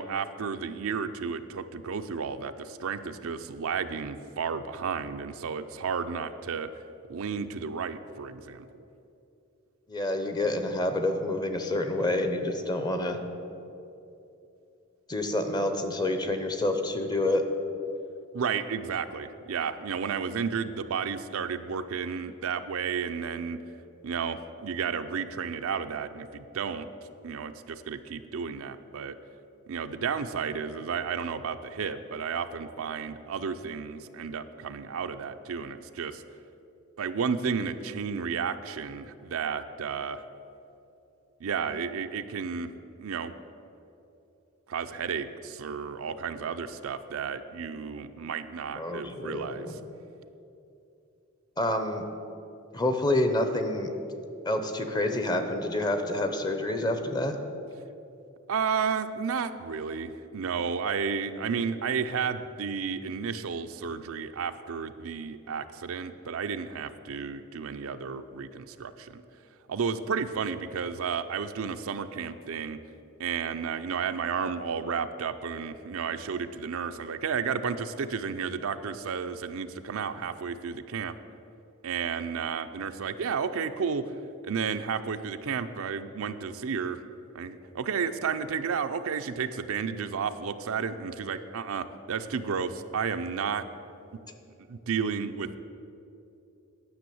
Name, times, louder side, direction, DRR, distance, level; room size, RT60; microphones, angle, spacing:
voice 1, 0.0-6.7 7.1-8.7 18.3-23.6 24.0-26.9 27.2-29.2 29.7-36.2 37.0-40.2 41.4-42.7 43.0-43.3 44.7-49.8 58.5-69.2 69.7-72.8 73.2-81.1 81.8-84.1 84.4-87.0 87.3-93.6 94.1-94.2 94.7-95.6, right 6 dB, 70° right, 9 dB, 0.5 m, -32 dB
voice 2, 9.9-13.2 15.1-17.4 48.8-49.8 51.6-52.0 52.7-53.9 54.5-57.4, left 1 dB, 20° left, 7 dB, 0.8 m, -28 dB
10.5 x 6.3 x 7.7 m, 2.8 s
head